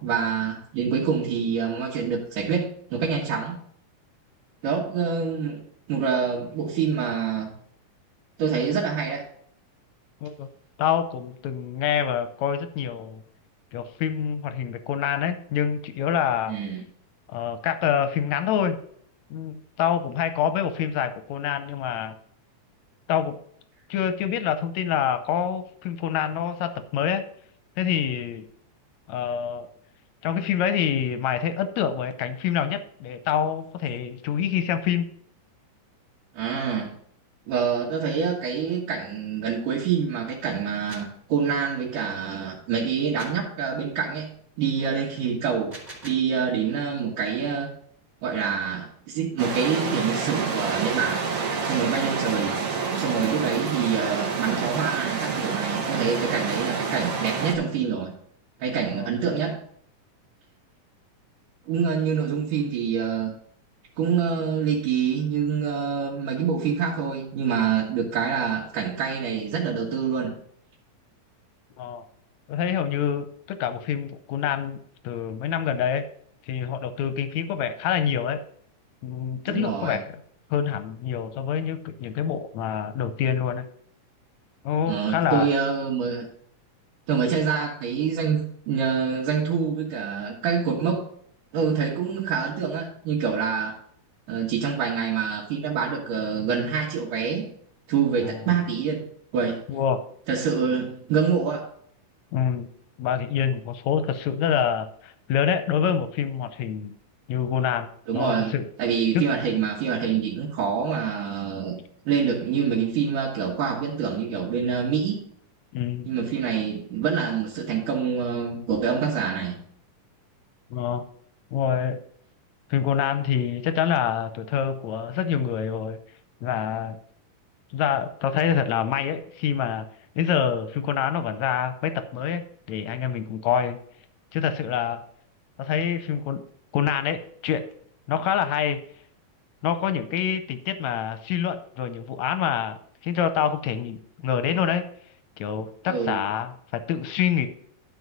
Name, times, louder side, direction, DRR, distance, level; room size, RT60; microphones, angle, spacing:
voice 1, 0.0-3.6 4.6-5.6 5.9-7.6 8.4-9.2 16.5-16.8 36.3-36.9 37.5-44.3 44.6-45.7 46.0-47.7 48.2-51.2 51.6-52.5 53.0-58.1 58.6-59.6 61.7-63.3 64.0-70.3 79.5-80.0 84.9-86.3 87.1-88.4 88.7-91.0 91.5-93.8 94.3-97.4 97.9-99.1 99.3-99.6 100.3-101.7 108.1-111.8 112.1-115.2 116.1-119.6 145.9-146.3, right 6 dB, 80° right, -5 dB, 3.1 m, -26 dB
voice 2, 10.8-13.2 13.7-16.6 17.3-18.8 19.3-22.1 23.1-23.4 23.9-27.2 27.8-28.5 29.1-29.7 30.2-35.1 58.9-59.1 71.8-72.0 72.5-76.0 76.5-78.4 79.0-80.1 80.5-83.6 84.6-85.5 98.2-98.5 99.7-100.0 102.3-102.7 103.0-106.9 107.3-108.7 109.1-109.2 115.7-116.1 120.7-121.0 121.5-122.0 122.7-126.0 126.4-127.0 127.7-129.8 130.1-133.8 134.3-135.0 135.6-136.4 136.7-137.6 138.1-138.8 139.6-142.8 143.0-144.0 144.2-144.8 145.4-147.5, left 8 dB, 75° left, 10 dB, 1.8 m, -26 dB
sound 1, 40.9-41.2 43.2-43.5 45.5-46.3, right 1 dB, 15° right, 2.7 m, -43 dB
sound 2, 49.4-57.5, right 5 dB, 55° right, 2.0 m, -28 dB
12.0 x 4.7 x 5.2 m, 0.62 s
omnidirectional pair, 3.7 m